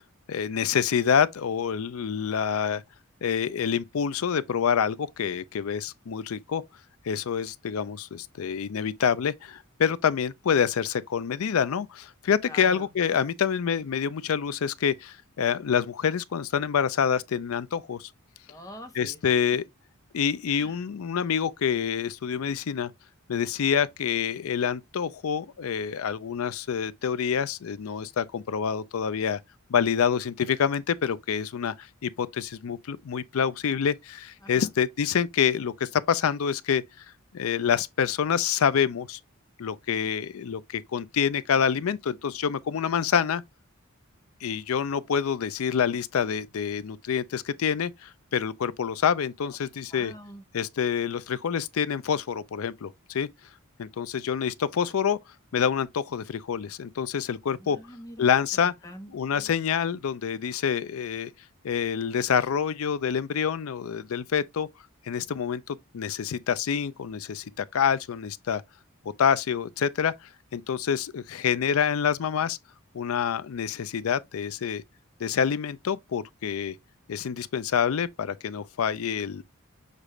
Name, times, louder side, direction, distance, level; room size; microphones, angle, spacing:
voice 1, 0.3-2.8 3.2-6.6 7.1-18.1 18.9-19.7 20.1-22.9 23.3-29.4 29.7-37.0 37.3-39.2 39.6-43.4 44.4-50.1 50.5-53.3 53.8-55.2 55.5-57.8 58.2-58.7 59.1-61.3 61.6-64.7 65.1-68.6 69.2-72.6 72.9-74.8 75.2-76.8 77.1-79.4, left 7 dB, 80° left, 0.4 m, -27 dB
voice 2, 12.5-12.9 18.5-19.2 20.5-20.8 34.4-34.7 49.9-50.4 57.6-58.2 58.5-59.5, left 1 dB, 15° left, 0.9 m, -45 dB
6.6 x 2.5 x 3.1 m
head